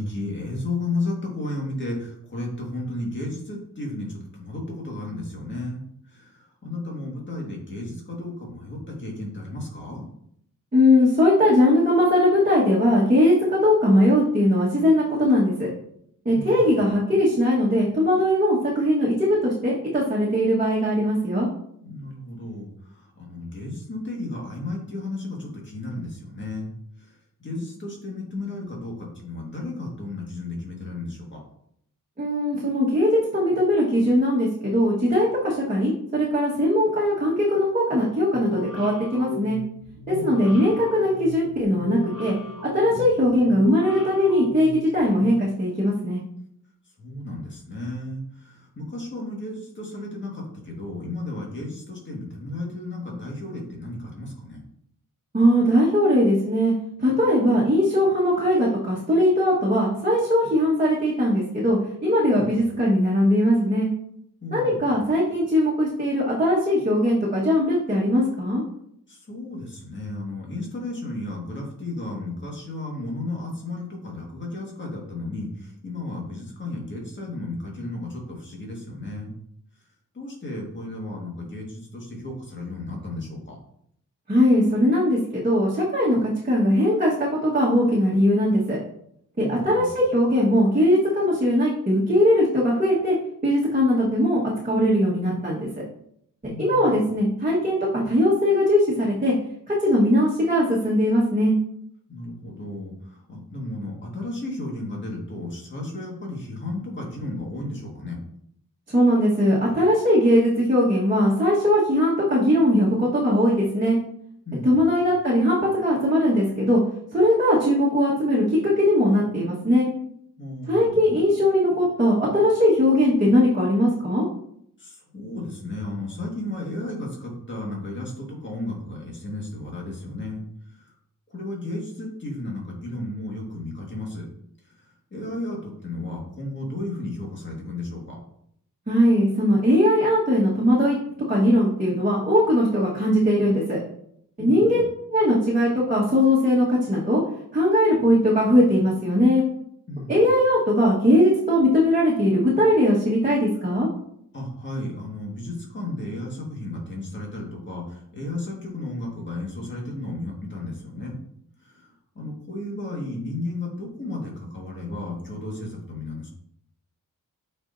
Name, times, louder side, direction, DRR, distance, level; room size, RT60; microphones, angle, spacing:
voice 1, 0.0-10.1 16.3-16.8 21.8-26.7 27.0-27.2 27.4-31.4 40.1-40.7 42.9-43.0 47.0-54.6 62.4-62.6 64.4-65.0 69.1-79.3 80.1-83.6 89.4-89.9 96.5-97.1 102.1-108.2 114.5-114.8 120.4-121.0 124.8-130.4 130.7-130.9 131.3-134.3 135.1-138.2 144.4-144.8 149.9-150.2 154.3-161.2 161.6-166.3, left 2 dB, 35° left, -1 dB, 1.7 m, -33 dB
voice 2, 10.7-15.7 16.2-21.5 32.2-39.6 40.1-42.4 42.7-46.2 55.3-56.7 57.0-63.9 64.5-68.6 84.3-87.1 87.4-88.8 89.4-93.1 93.4-95.7 96.6-97.8 98.0-99.3 99.7-101.5 108.9-114.0 114.6-116.8 117.1-119.9 120.7-124.2 138.9-141.0 141.3-143.8 144.4-144.8 145.1-147.2 147.5-149.4 150.1-153.9, left 1 dB, 25° right, -7 dB, 1.4 m, -20 dB
sound 1, 38.3-45.2, left 4 dB, 65° left, 2.6 m, -36 dB
8.4 x 4.5 x 2.7 m, 0.69 s
wide cardioid pair, 145°, 34 cm